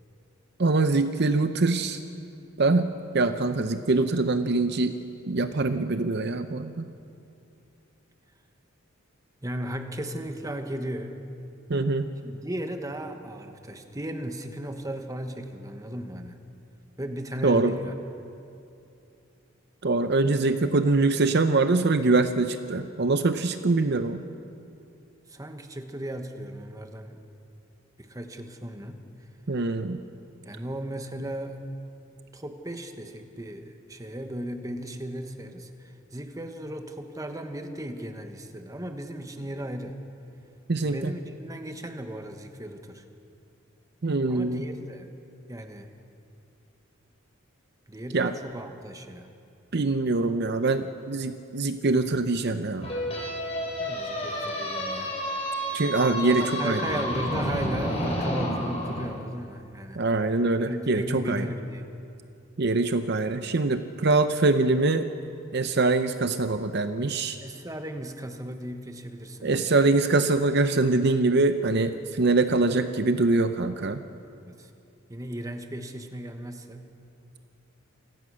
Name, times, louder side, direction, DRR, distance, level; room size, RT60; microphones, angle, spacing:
voice 1, 0.6-2.0 2.6-4.9 5.3-6.9 11.7-12.1 17.4-17.7 19.8-24.2 29.5-30.0 40.7-41.1 44.0-44.6 48.1-48.3 49.7-52.9 55.7-56.8 60.0-61.5 62.6-65.1 65.5-67.4 69.4-74.0, right 3 dB, 55° right, 9 dB, 0.7 m, -24 dB
voice 2, 9.4-11.2 12.2-16.4 17.0-18.0 23.8-23.9 25.3-27.2 28.0-29.0 30.4-31.6 32.3-40.0 40.8-43.0 44.3-45.1 45.5-45.9 47.9-49.3 53.8-55.1 56.2-60.0 60.7-61.8 67.4-69.7 74.5-74.7 75.1-76.9, right 1 dB, 15° right, 6 dB, 1.3 m, -36 dB
sound 1, 52.8-59.1, equal, 30° left, 5.0 m, -30 dB
28.0 x 18.0 x 6.4 m, 2.7 s
head